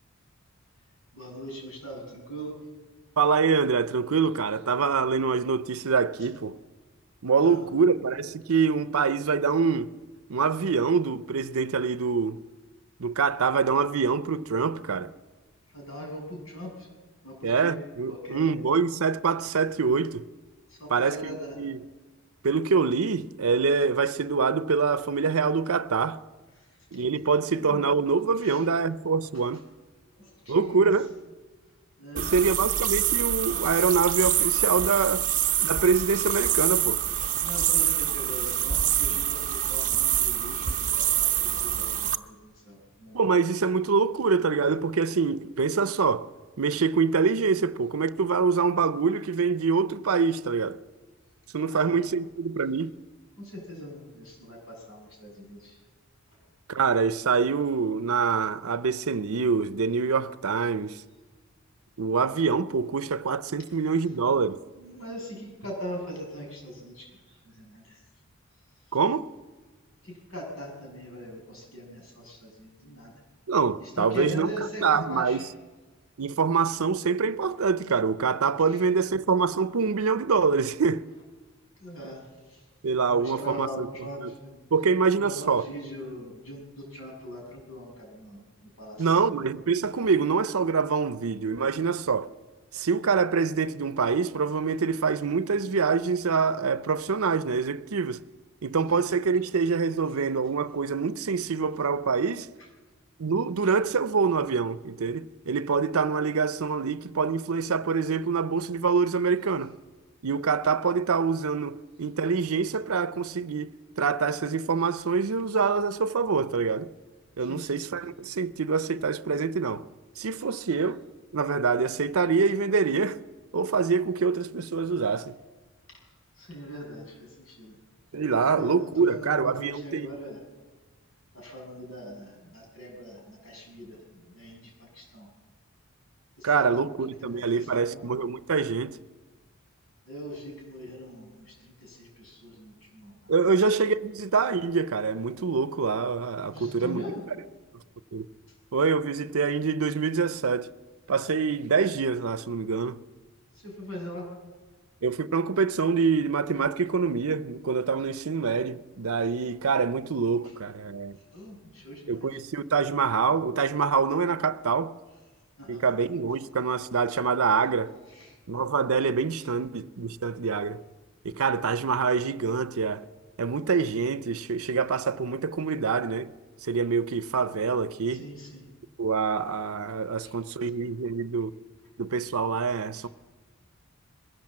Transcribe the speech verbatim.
Boa noite, Gustavo. Tranquilo? Fala aí, André, tranquilo, cara? Tava lendo umas notícias aqui, pô. Mó Ah, loucura, parece que um país vai dar um, um avião do presidente ali do, do Catar, vai dar um avião pro Trump, cara. vai dar um avião pro Trump? Mas por É, quê? um um Qualquer. Boeing sete quatro sete oito. Só pra Parece que, agradar. que, pelo que eu li, ele é- vai ser doado pela família real do Catar. E ele pode se tornar o novo avião da Air Force One. Que Loucura, né? isso? É, Seria basicamente o, a aeronave oficial da, da presidência americana, pô. não é provavelmente agora, não. Fugir pra trocar o nome de luxo e pousar no avião inicial. Pô, Não. mas isso é muito loucura, tá ligado? Porque assim, pensa só, mexer com inteligência, pô. Como é que tu vai usar um bagulho que vem de outro país, tá ligado? Isso não faz muito Ah, sentido pra mim. com certeza isso não vai passar nos Estados Unidos. Cara, e saiu na A B C News, The New York Times. O avião, pô, custa quatrocentos milhões de dólares. Mas assim, o que, que o Qatar vai fazer também com os Estados Unidos, cara? Não vai fazer nada. Como? O que, que o Qatar também vai, vai conseguir ameaçar os Estados Unidos? Nada. Eles Não, estão talvez querendo não é ser Catar, capaz. mas informação sempre é importante, cara. O Catar pode vender essa informação por um bilhão de dólares. É, Sei lá, alguma mostrar formação o Trump, importante. Porque imagina mandar um só. vídeo de um- do Trump lá tranquilão, cara, no, no palácio. Não, mas pensa comigo, não é só gravar um vídeo. Imagina só. Se o cara é presidente de um país, provavelmente ele faz muitas viagens a, eh, profissionais, né, executivas. Então pode ser que ele esteja resolvendo alguma coisa muito sensível para o país no- durante seu voo no avião, entende? Ele pode estar numa ligação ali que pode influenciar, por exemplo, na Bolsa de Valores americana. E o Catar pode estar usando inteligência para conseguir tratar essas informações e usá-las a seu favor, tá ligado? Eu não Sim, sei se sim. faz muito sentido aceitar esse presente, não. Se fosse eu, na verdade, aceitaria e venderia, ou fazia com que outras pessoas usassem. Sim, é verdade, faz sentido. Sei lá, Agora, eu tô loucura. vendo Cara, o uma avião notícia tem. agora, tá falando da, da trégua na Caxemira, da Índia e Paquistão. Você Cara, sabe como loucura que também ali, você sabe parece que morreu como muita gente. eu vi que morreram umas trinta e seis pessoas no último Eu, eu já ataque. cheguei a visitar a Índia, cara. É muito louco lá. A, a cultura é Visitou muito mesmo? diferente. Nossa cultura. Foi, eu visitei a Índia em dois mil e dezessete. Passei dez dias lá, se não me engano. Você foi fazer lá? Eu fui para uma competição de, de matemática e economia quando eu estava no ensino médio. Daí, cara, é muito louco, cara. É, Oh, show eu demais. conheci o Taj Mahal. O Taj Mahal não é na capital, fica Aham. bem longe, fica numa cidade chamada Agra. Nova Delhi é bem distante, distante de Agra. E, cara, o Taj Mahal é gigante, é, é muita gente, che- chega a passar por muita comunidade, né? Seria meio que favela Sim, aqui. sim. O- A, a- as condições de higiene do, do pessoal lá é, são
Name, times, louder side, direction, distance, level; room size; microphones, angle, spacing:
voice 1, 1.1-2.5 7.4-7.6 15.7-16.9 17.2-17.8 18.1-18.5 20.7-21.5 26.6-26.7 26.9-27.0 27.5-27.9 28.4-28.6 30.2-30.9 32.0-32.4 37.4-43.2 51.6-52.0 53.4-55.8 64.8-68.0 68.9-69.0 70.0-73.1 73.8-75.4 78.7-78.8 81.8-82.6 82.9-84.6 85.2-89.4 98.8-99.1 101.4-101.5 117.5-117.8 126.4-127.8 128.5-130.4 131.3-135.3 136.4-136.8 137.5-138.0 140.1-143.1 143.4-143.5 146.5-147.2 153.6-154.3 161.3-162.3 165.6-165.8 168.1-168.3 178.1-178.6 180.2-180.3 183.0-183.1, equal, 70° left, 7.1 m, -41 dB
voice 2, 3.2-6.6 7.2-9.9 10.3-12.4 13.0-15.1 17.4-20.3 20.9-21.8 22.4-26.2 26.9-29.6 30.5-31.1 32.1-35.3 35.6-37.0 43.1-46.3 46.6-50.8 51.5-52.9 56.7-61.0 62.0-64.6 68.9-69.3 73.5-74.5 74.8-75.5 76.2-81.1 82.8-83.9 84.2-84.3 84.7-85.7 89.0-92.3 92.7-98.2 98.6-102.5 103.2-109.8 110.2-116.9 117.4-119.8 120.2-121.0 121.3-123.2 123.5-125.3 128.1-130.1 136.4-139.0 143.3-147.0 148.1-148.3 148.7-150.7 151.1-153.0 155.0-161.2 162.1-165.0 165.7-167.9 168.5-170.8 171.2-173.0 173.4-176.3 176.6-178.3 179.0-181.5 182.0-183.1, right 5 dB, 85° right, 0.6 m, -25 dB
sound 1, 32.2-42.2, right 12 dB, 35° right, 0.6 m, -26 dB
21.0 x 16.5 x 7.6 m
head